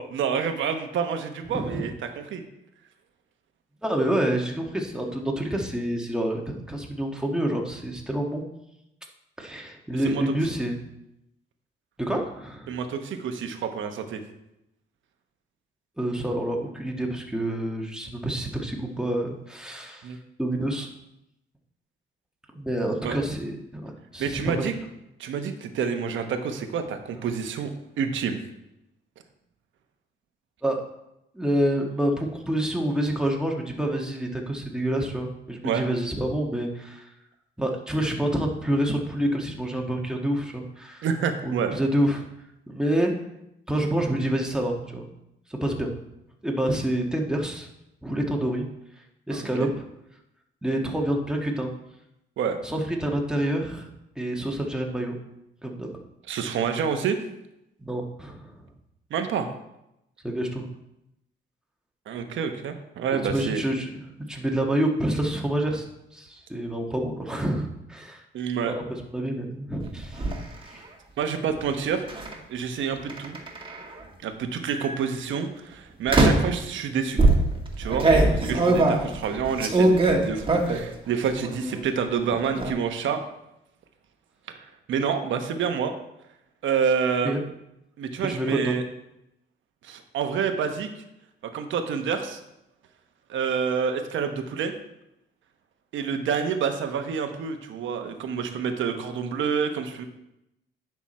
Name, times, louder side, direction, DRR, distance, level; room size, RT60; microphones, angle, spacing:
voice 1, 0.0-2.4 10.0-10.2 12.7-14.2 20.0-20.2 23.0-23.2 24.2-24.7 25.2-27.7 28.0-28.4 35.6-35.8 41.0-41.8 49.3-49.7 52.4-52.6 56.3-57.2 59.1-59.5 62.1-63.6 68.3-68.7 69.8-69.9 71.2-72.0 72.5-73.4 74.2-77.2 77.8-78.1 78.3-83.2 84.9-85.9 86.6-87.4 88.0-88.8 89.8-90.9 91.4-92.4 93.3-94.7 95.9-100.0, right 6 dB, 75° right, 6 dB, 1.1 m, -28 dB
voice 2, 1.5-1.9 3.8-8.4 9.4-10.8 12.0-12.7 16.0-20.1 20.4-20.9 22.5-24.7 30.6-30.8 31.3-37.1 37.6-41.0 41.4-42.2 42.7-43.1 43.7-45.1 45.6-45.9 46.4-47.7 48.0-48.7 49.3-49.8 50.6-51.7 52.6-53.8 54.2-55.1 55.6-55.9 57.8-58.6 60.2-60.6 63.1-64.0 64.3-65.8 66.1-68.2 68.6-70.3 87.2-87.4 88.3-88.8, right 1 dB, 5° right, 0 dB, 1.6 m, -27 dB
sound 1, 69.8-70.4 72.1-72.3 73.1-73.9 74.7-75.0 76.1-76.6 77.2-80.9 81.3-81.8 82.1-82.7, right 2 dB, 25° right, 1.5 m, -22 dB
9.4 x 6.0 x 4.3 m, 0.86 s
cardioid pair, 90°, 20 cm